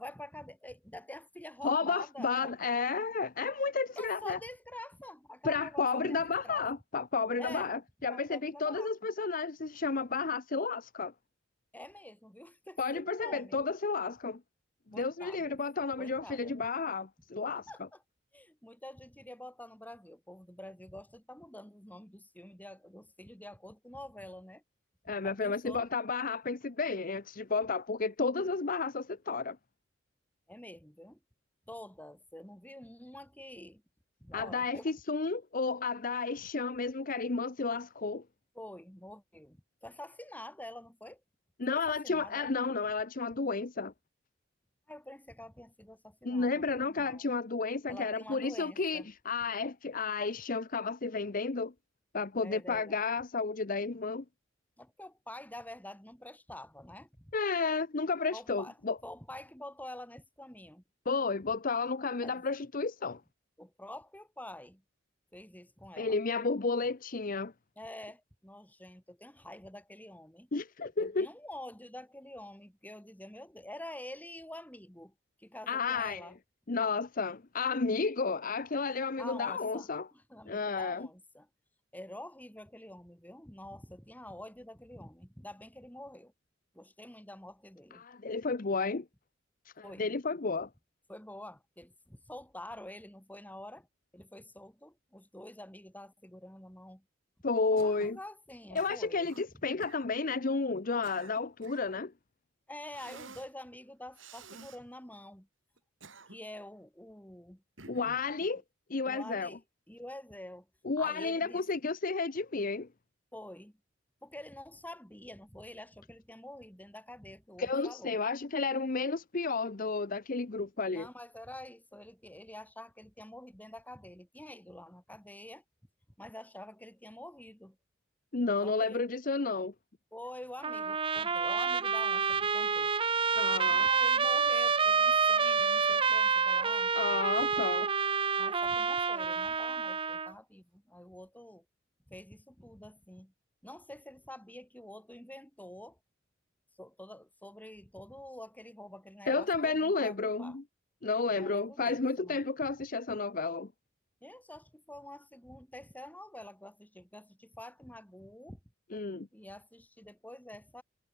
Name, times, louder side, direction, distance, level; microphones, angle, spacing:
voice 1, 0.0-2.5 4.0-6.7 7.4-7.7 8.1-8.9 11.7-13.6 14.9-15.6 16.0-16.6 17.5-18.0 18.3-24.6 25.2-25.9 30.5-31.2 31.7-33.8 34.2-34.9 36.4-36.5 38.5-41.2 41.7-42.5 44.9-47.3 47.9-49.1 52.4-53.0 54.8-57.4 58.3-58.8 59.0-60.8 62.2-62.4 63.6-64.8 65.3-66.2 67.8-70.5 71.0-76.4 79.2-81.5 81.9-86.3 86.7-88.0 89.8-90.1 91.1-93.9 94.1-97.0 97.7-99.3 102.7-105.5 106.3-107.6 109.0-109.6 109.9-110.7 111.0-111.6 113.3-113.8 114.2-118.2 120.8-125.6 126.2-127.8 128.6-129.0 130.1-132.9 133.6-136.9 138.4-141.6 142.1-143.3 143.6-146.0 146.8-150.6 151.3-152.7 154.2-158.6 159.3-160.8, left 1 dB, 10° left, 6.5 m, -48 dB
voice 2, 1.6-4.4 5.4-11.1 12.8-14.4 14.9-17.6 25.1-29.6 34.3-38.2 41.6-43.9 46.2-51.7 52.1-54.2 57.3-59.0 61.1-63.2 66.0-67.5 70.5-71.3 75.7-76.2 76.7-80.1 80.5-81.1 87.9-89.0 89.8-90.7 97.4-98.2 98.7-102.1 107.9-108.6 108.9-109.5 110.8-112.9 117.6-121.1 128.3-129.7 133.3-133.9 136.9-137.9 149.3-150.6 151.0-153.7 158.9-159.3, left 4 dB, 45° left, 0.8 m, -32 dB
Cough, 97.8-98.2 98.8-99.5 99.8-100.0 100.8-101.9 102.9-103.5 104.2-104.8 105.8-106.6 107.8-108.3, right 4 dB, 80° right, 7.8 m, -51 dB
Trumpet, 130.6-140.3, right 5 dB, 25° right, 0.9 m, -28 dB
head